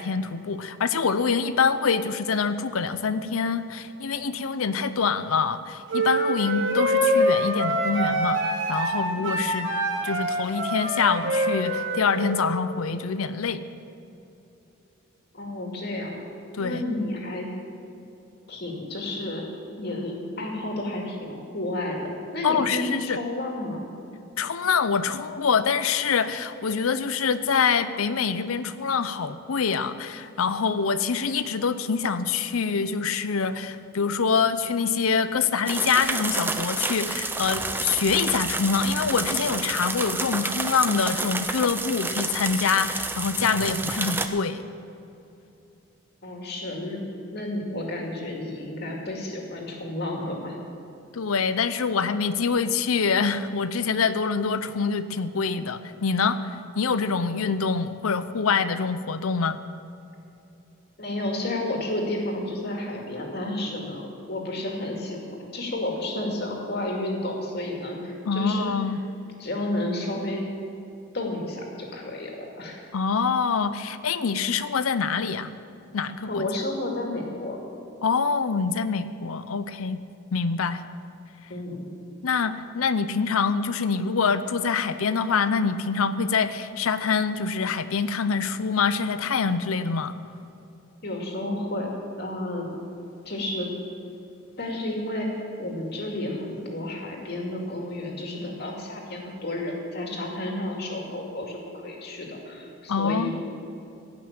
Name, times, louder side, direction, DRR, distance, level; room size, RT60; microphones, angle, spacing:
voice 1, 0.0-9.7 10.0-13.6 16.5-16.8 22.4-23.2 24.4-44.6 51.1-56.4 56.8-59.6 68.3-69.0 72.9-75.5 75.9-76.5 78.0-80.0 80.3-80.8 82.2-90.2 102.9-103.3, left 5 dB, 85° left, 12 dB, 0.6 m, -25 dB
Flute - A natural minor - bad-timbre-staccato, 5.9-12.4, right 1 dB, 60° right, 2.0 m, -25 dB
voice 2, 15.3-16.2 16.6-17.5 18.5-19.5 19.8-22.8 23.2-23.9 46.2-47.0 47.3-50.6 61.0-68.8 69.4-70.5 71.1-72.8 76.2-77.6 81.5-81.9 91.0-92.7 93.3-93.7 94.6-103.3, left 1 dB, 50° left, 0 dB, 2.3 m, -31 dB
sound 1, 35.7-44.3, right 3 dB, 10° right, 0.5 m, -29 dB
16.5 x 6.0 x 8.8 m, 2.8 s
head